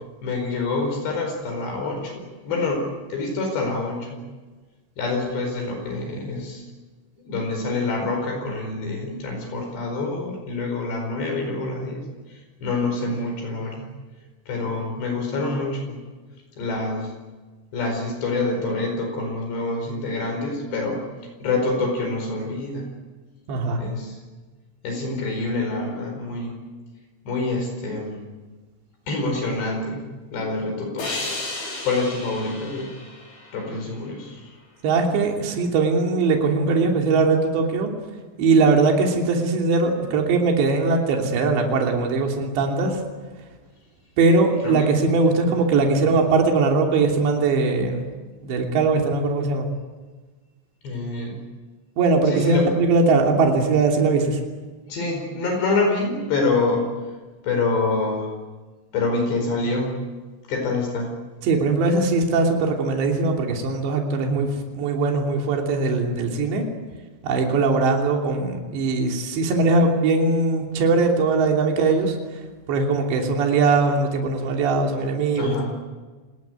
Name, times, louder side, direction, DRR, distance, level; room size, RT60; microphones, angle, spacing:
voice 1, 0.2-4.2 5.0-6.7 7.2-12.0 12.3-13.9 14.5-16.0 16.6-17.1 17.7-21.0 21.4-22.9 23.8-24.2 24.8-26.6 27.3-28.3 29.1-30.0 30.3-31.3 31.8-32.9 33.5-34.5 44.6-44.9 50.8-51.4 52.3-52.7 54.9-56.9 57.4-58.3 58.9-60.0 60.5-61.1 75.4-75.7, left 3 dB, 65° left, 2 dB, 6.9 m, -26 dB
voice 2, 23.5-23.8 34.8-37.9 38.4-43.0 44.2-48.1 48.4-49.7 52.0-54.4 61.4-66.6 67.2-72.4 72.7-75.7, right 3 dB, 70° right, 1 dB, 5.1 m, -20 dB
sound 1, 31.0-34.3, left 2 dB, 45° left, 6.7 m, -33 dB
29.5 x 20.0 x 9.5 m, 1.3 s
omnidirectional pair, 5.3 m